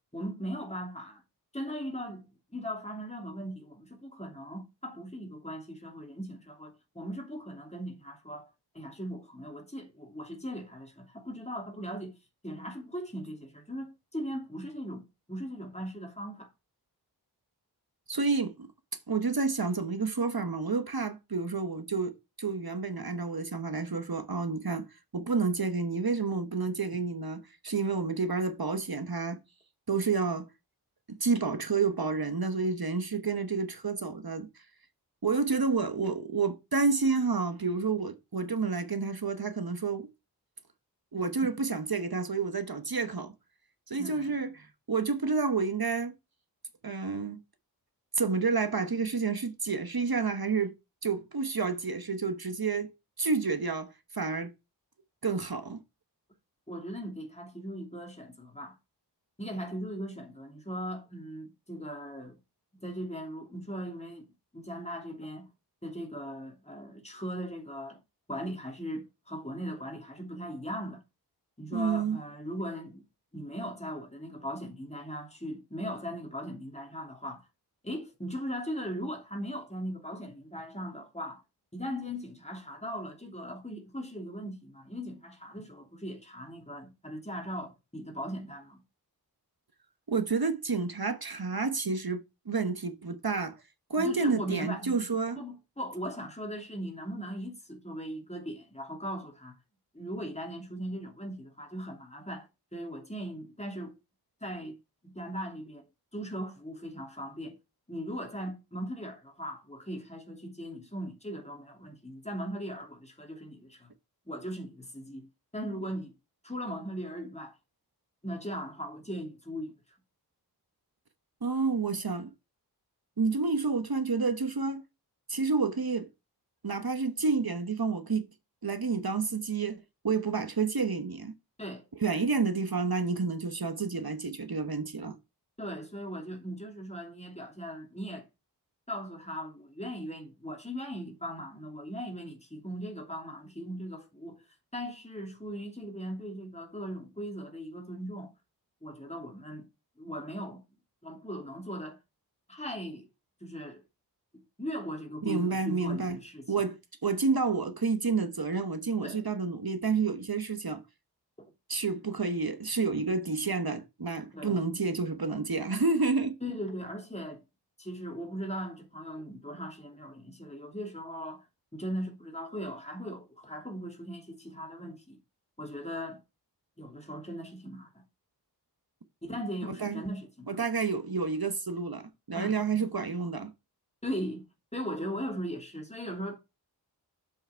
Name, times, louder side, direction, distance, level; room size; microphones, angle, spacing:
voice 1, 0.1-1.2 1.5-12.1 12.4-16.5 44.0-44.4 56.7-58.8 59.4-62.4 62.8-64.3 64.5-65.5 65.8-68.0 68.3-71.0 71.6-73.0 73.3-77.4 77.8-81.4 81.7-88.8 94.0-94.8 95.4-99.6 99.9-104.0 104.4-104.8 105.0-105.9 106.1-107.6 107.9-113.9 114.3-116.1 116.4-117.6 118.2-119.7 131.6-131.9 135.6-138.3 138.9-144.4 144.7-148.3 148.8-149.7 150.0-150.6 151.0-152.0 152.5-153.1 153.4-153.8 154.3-156.6 159.0-159.3 164.3-164.6 166.4-167.4 167.8-171.4 171.7-175.2 175.6-176.2 176.8-178.0 179.2-180.6 182.3-182.6 184.0-184.4 184.7-186.4, equal, 15° left, 2.6 m, -39 dB
voice 2, 18.1-18.7 19.1-24.9 25.1-29.4 29.9-30.5 31.1-34.5 35.2-40.1 41.1-43.3 43.9-46.1 46.8-47.4 48.1-50.7 51.0-52.9 53.2-54.5 55.2-55.8 71.7-72.2 90.1-93.6 93.9-95.4 121.4-122.3 123.2-124.8 125.3-126.1 126.6-128.3 128.6-131.3 132.0-135.2 155.2-156.2 156.5-160.8 161.7-166.3 179.7-180.0 180.5-183.5, right 4 dB, 65° right, 1.1 m, -29 dB
7.6 x 5.9 x 4.4 m
wide cardioid pair, 45°, 40 cm